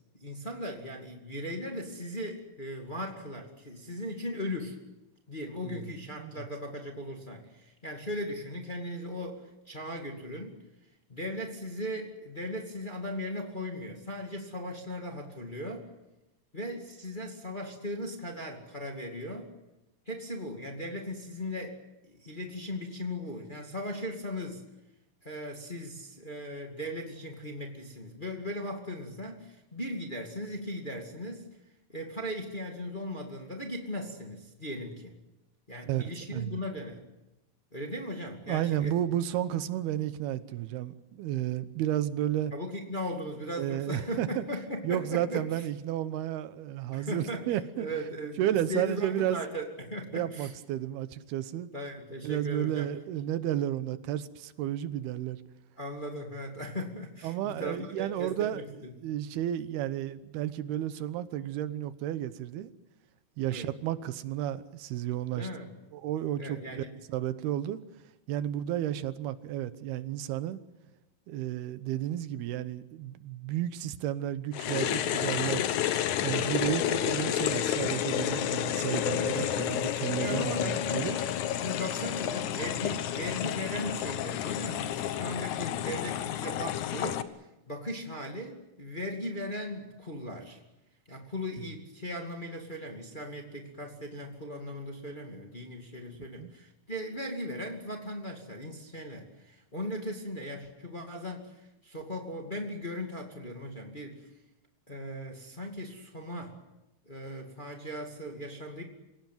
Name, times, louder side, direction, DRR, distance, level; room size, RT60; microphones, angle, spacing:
voice 1, 0.1-4.8 5.3-10.6 11.1-15.9 16.5-19.5 20.0-24.6 25.2-31.5 31.9-35.1 35.7-37.1 37.7-39.0 42.5-45.6 46.9-50.5 51.7-52.9 55.8-58.9 63.5-63.7 65.3-65.7 66.4-67.0 79.0-79.6 80.1-81.2 81.6-90.6 91.1-104.3 104.9-106.5 107.0-108.8, equal, 15° left, 2 dB, 1.7 m, -38 dB
voice 2, 6.1-6.5 35.9-36.6 38.5-42.5 43.6-44.4 44.8-47.9 48.4-49.4 50.1-51.7 52.2-55.4 57.2-58.6 59.0-62.7 63.4-65.5 65.9-66.8 67.1-67.8 68.3-70.6 71.3-75.7 76.2-81.2 96.4-96.5, right 12 dB, 85° right, 13 dB, 3.0 m, -32 dB
sound 1, 74.5-87.2, left 11 dB, 70° left, 2.0 m, -30 dB
27.0 x 16.5 x 9.5 m, 0.96 s
omnidirectional pair, 4.4 m